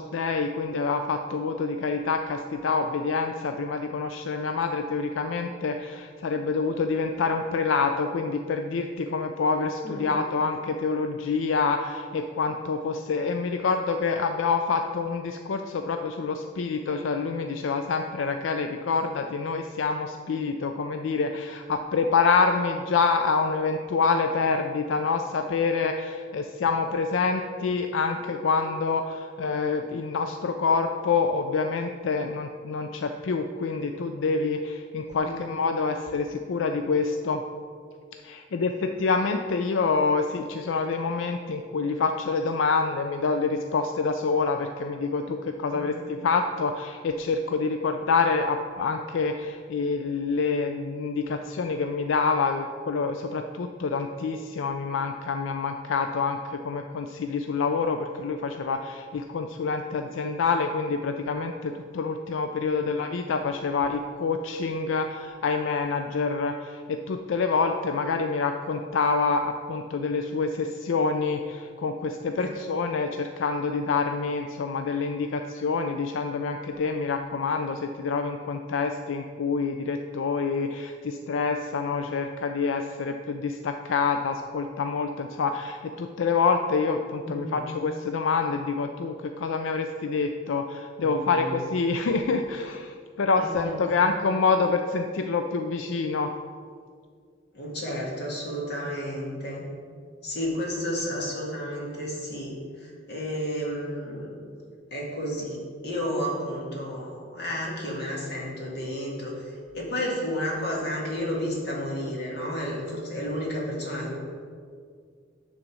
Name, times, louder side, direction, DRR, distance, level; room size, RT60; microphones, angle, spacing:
voice 1, 0.0-37.4 38.2-56.4 56.6-96.3, left 4 dB, 90° left, 6 dB, 0.4 m, -27 dB
voice 2, 87.2-87.6 91.0-91.6 93.4-94.0 97.5-99.7 100.2-104.4 104.9-114.2, equal, 60° left, -3 dB, 2.1 m, -32 dB
9.7 x 4.1 x 6.2 m, 2.1 s
head